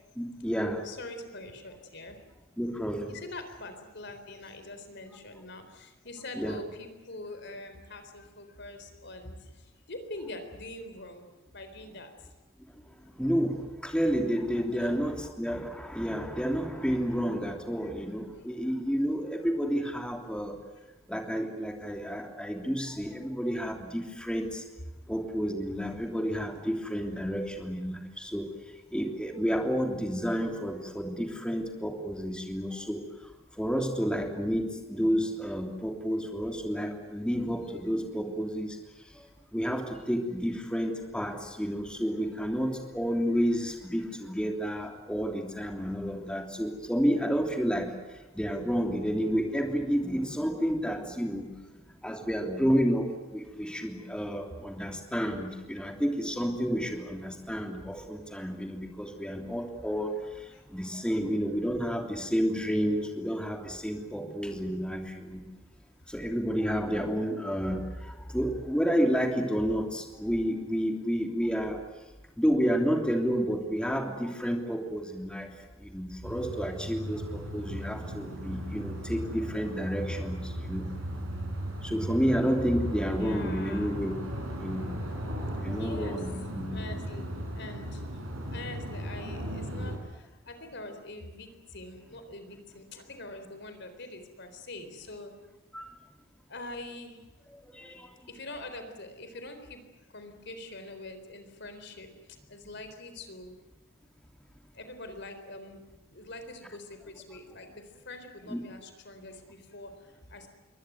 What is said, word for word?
Yeah, Sorry to cut you short here. no You problem. said that particular thing that you just mentioned now. You said, Yeah. oh, people um, have to focus on. Do you think they're doing wrong by doing that? No, clearly they, they, they are not they are, yeah, they are not being wrong at all, you know. Y- y- You know, everybody have uh, like I like I, I I do say everybody have different purpose in life. Everybody have different direction in life. So if, we are all designed for for different purposes, you know. So for us to like meet those uh, purpose, for us to like live up to those purposes, we have to take different paths, you know, so we cannot always be together all the time and all of that. So for me, I don't feel like they are wrong in any way. Every it, it's something that, you know, as we are growing up, we, we should uh, understand. You know, I think it's something we should understand oftentimes, you know, because we are not all the same. You know, we don't have the same dreams, we don't have the same purpose in life, you know. So everybody have their own uh, to- whether you like it or not, we we we, we are, though we are not alone, but we have different purpose in life, you know. For us to achieve those purpose, you have to be, you know, take different directions, you know. So for me, I don't think they are wrong in any Yeah. way, you know. They're not Yes, wrong. honestly, and honestly, I it's not. I think I was a victim, not a victim. I think I was the one that did it per se. So I, if you don't adapt, if you don't keep communication with in friendship, it's likely to everybody like um is likely to go separate ways. Like the friendship will not be as strong as before, as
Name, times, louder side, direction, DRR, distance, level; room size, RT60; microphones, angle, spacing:
voice 1, 0.2-0.8 2.6-3.1 6.3-6.6 13.2-20.6 21.1-24.6 25.1-28.5 28.9-33.0 33.6-38.8 39.1-39.2 39.5-47.9 48.3-51.5 52.0-65.4 66.1-71.8 72.4-75.5 75.8-80.9 81.8-84.2 84.6-84.9 85.6-86.9 95.7-95.9 97.6-98.1 108.5-108.6, equal, 5° left, 4 dB, 3.1 m, -30 dB
voice 2, 0.8-2.2 3.1-12.1 14.7-15.0 17.8-17.9 60.5-60.6 83.0-83.9 85.8-86.3 86.7-88.0 88.5-95.3 96.5-97.2 98.3-99.8 100.1-102.1 102.5-103.6 104.7-105.9 106.1-110.5, left 2 dB, 55° left, 8 dB, 3.9 m, -44 dB
sound 1, 76.2-90.0, equal, 75° right, 7.1 m, -36 dB
23.5 x 19.5 x 9.4 m, 1.1 s
head